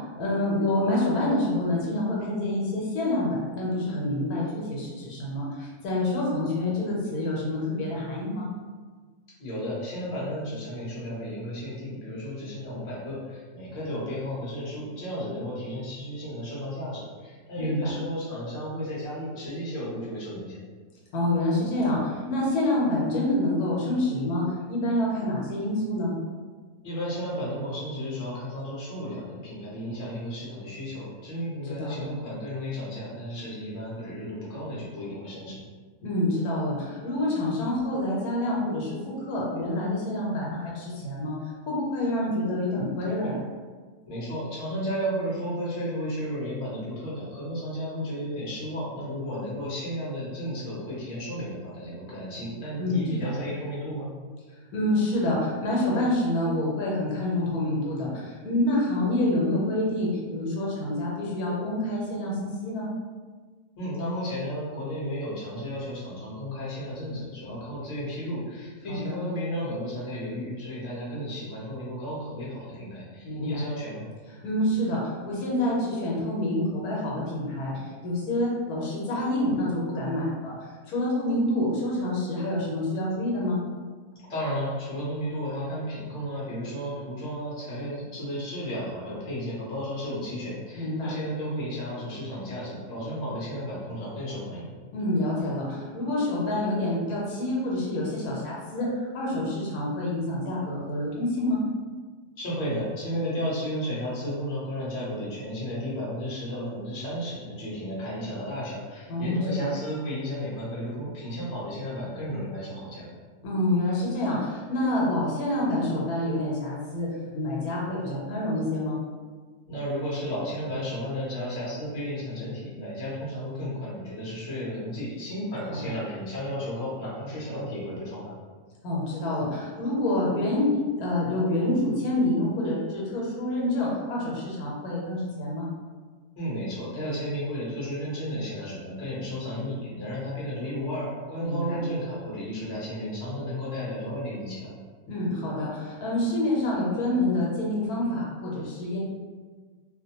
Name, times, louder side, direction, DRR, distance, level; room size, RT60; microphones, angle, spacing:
voice 1, 0.0-8.5 17.6-17.9 21.1-26.1 31.8-32.1 36.0-41.4 41.7-43.4 52.8-53.4 54.7-62.9 68.9-69.1 73.2-73.6 74.4-80.5 80.9-83.6 90.8-91.1 94.9-101.6 109.1-109.7 113.4-119.0 125.7-125.9 128.8-135.7 141.4-141.8 145.1-149.0, left 1 dB, 80° left, -4 dB, 1.2 m, -27 dB
voice 2, 9.4-20.6 26.8-35.6 44.1-54.1 63.8-74.0 84.3-94.6 102.4-113.1 119.7-128.4 136.4-144.7, equal, 35° left, -8 dB, 0.7 m, -33 dB
2.5 x 2.0 x 2.8 m, 1.4 s
omnidirectional pair, 1.6 m